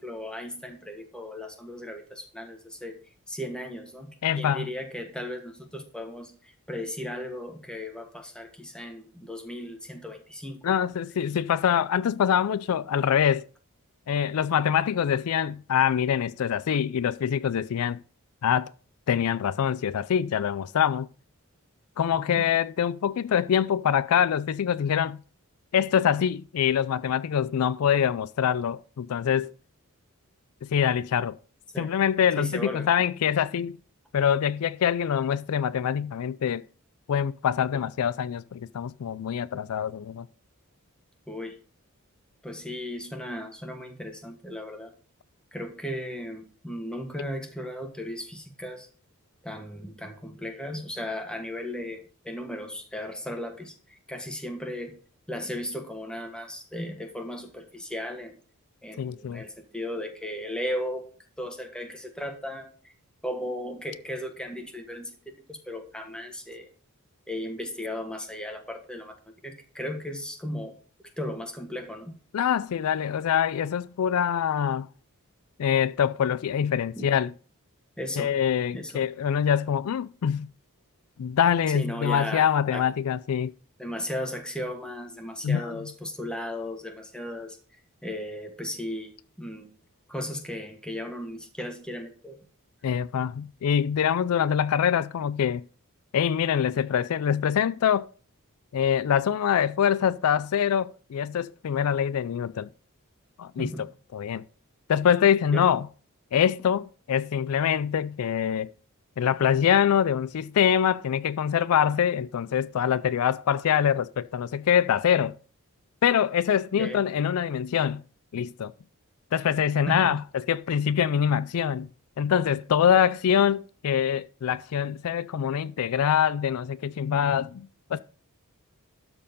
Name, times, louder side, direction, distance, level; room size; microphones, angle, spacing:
voice 1, 0.0-3.0 3.3-4.1 4.4-10.6 22.1-22.5 31.7-31.9 32.4-32.9 37.7-37.8 41.3-41.6 42.4-44.9 45.5-48.9 49.4-54.9 55.3-58.3 58.8-61.0 61.4-62.9 63.2-66.7 67.3-69.2 69.4-70.7 71.2-72.2 76.9-77.1 78.0-78.3 78.7-79.1 81.7-82.8 83.8-87.6 88.0-89.1 89.4-89.7 90.1-92.4 103.6-103.9 105.5-105.7 116.8-117.0 119.9-120.2, left 1 dB, 5° left, 1.5 m, -36 dB
voice 2, 4.2-4.7 10.6-13.4 14.1-18.0 18.4-18.7 19.1-21.1 22.0-25.2 25.7-29.5 30.7-31.4 31.8-33.8 34.1-36.6 37.1-40.3 47.2-47.3 59.0-59.4 72.3-74.9 75.6-77.3 78.2-80.5 81.2-83.5 85.4-85.8 92.8-95.6 96.1-98.1 98.7-102.7 103.4-103.7 104.1-104.4 104.9-105.8 106.3-108.7 109.2-115.3 116.0-118.0 118.3-118.7 119.3-121.9 122.2-128.0, left 8 dB, 75° left, 0.4 m, -24 dB
12.5 x 4.6 x 5.3 m
head